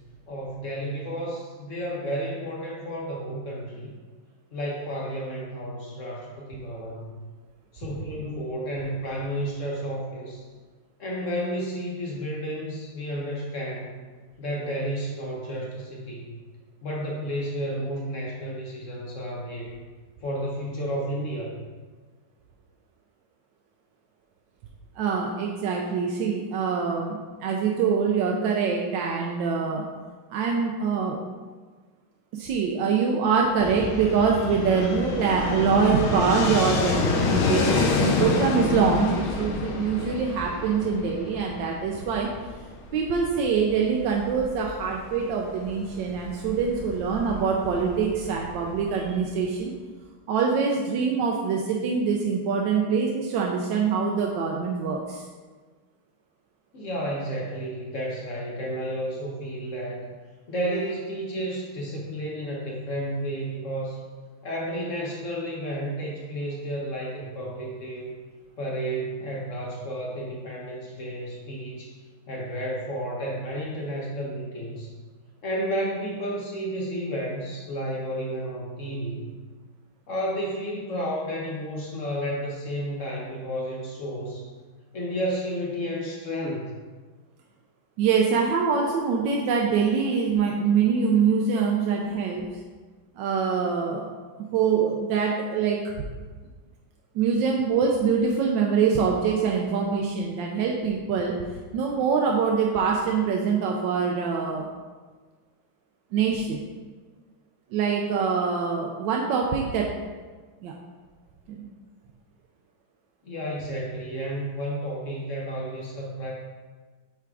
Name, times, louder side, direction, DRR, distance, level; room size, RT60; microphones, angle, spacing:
voice 1, 0.3-4.0 4.5-7.1 7.7-10.5 11.0-14.0 14.4-16.4 16.8-19.8 20.2-21.6 56.7-60.1 60.5-64.0 64.4-68.1 68.6-71.9 72.3-74.9 75.4-79.3 80.1-84.5 84.9-86.8 113.2-116.3, equal, 60° left, -2 dB, 0.8 m, -32 dB
voice 2, 25.0-29.8 30.3-31.2 32.3-42.3 42.9-49.7 50.3-55.2 88.0-92.5 93.2-94.1 94.4-96.0 97.1-101.4 101.7-104.7 106.1-106.6 107.7-109.9 110.6-110.7 111.5-111.7, right 5 dB, 75° right, 0 dB, 1.2 m, -24 dB
Fixed-wing aircraft airplane, 33.6-49.3, left 4 dB, 85° left, 1.6 m, -29 dB
5.8 x 3.6 x 4.6 m, 1.4 s
omnidirectional pair, 2.2 m